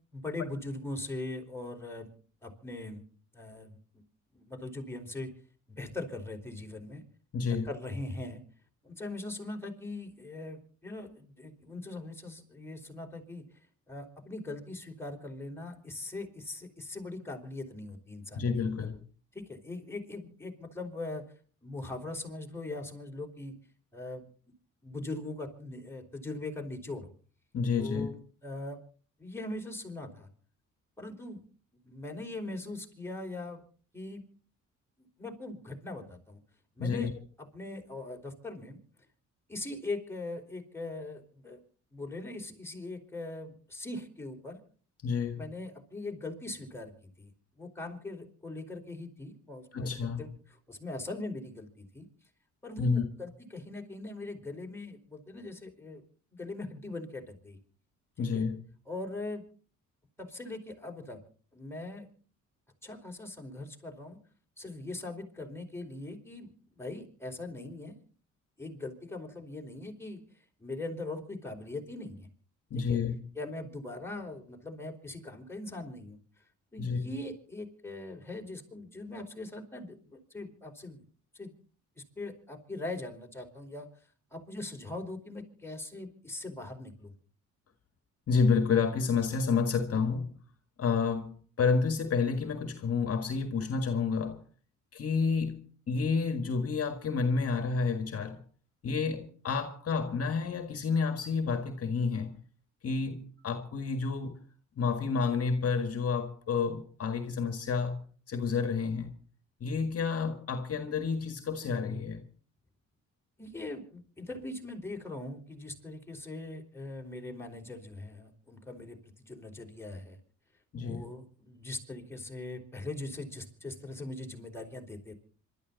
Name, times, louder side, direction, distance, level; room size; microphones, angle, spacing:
voice 1, 0.1-2.1 2.4-3.0 3.3-3.8 4.3-5.3 5.8-7.0 7.5-8.4 8.8-13.4 13.9-18.7 19.3-21.2 21.6-23.5 23.9-24.3 24.8-27.1 27.8-28.2 28.4-28.8 29.2-30.3 31.0-31.4 31.9-33.6 33.9-34.2 35.0-36.4 36.8-37.1 37.5-38.8 39.5-41.6 41.9-44.6 45.3-47.3 47.6-50.3 50.7-52.1 52.6-56.0 56.3-57.6 58.2-58.4 58.9-59.4 60.2-61.2 61.5-62.1 62.8-64.2 64.6-67.9 68.6-70.2 70.6-72.3 72.7-73.0 73.4-76.2 76.7-81.0 81.3-81.5 82.0-83.9 84.3-87.1 113.4-119.0 119.3-120.2 120.8-125.1, left 2 dB, 10° left, 4.6 m, -41 dB
voice 2, 7.3-7.7 18.3-19.0 27.5-28.1 36.8-37.1 45.0-45.5 49.7-50.2 52.8-53.1 58.2-58.6 72.7-73.3 76.8-77.0 88.3-90.4 90.8-94.4 94.9-98.4 98.8-102.4 102.8-104.4 104.8-108.0 108.3-109.1 109.6-112.3 120.7-121.0, left 5 dB, 50° left, 1.8 m, -30 dB
26.5 x 12.5 x 4.1 m
cardioid pair, 90°, 30 cm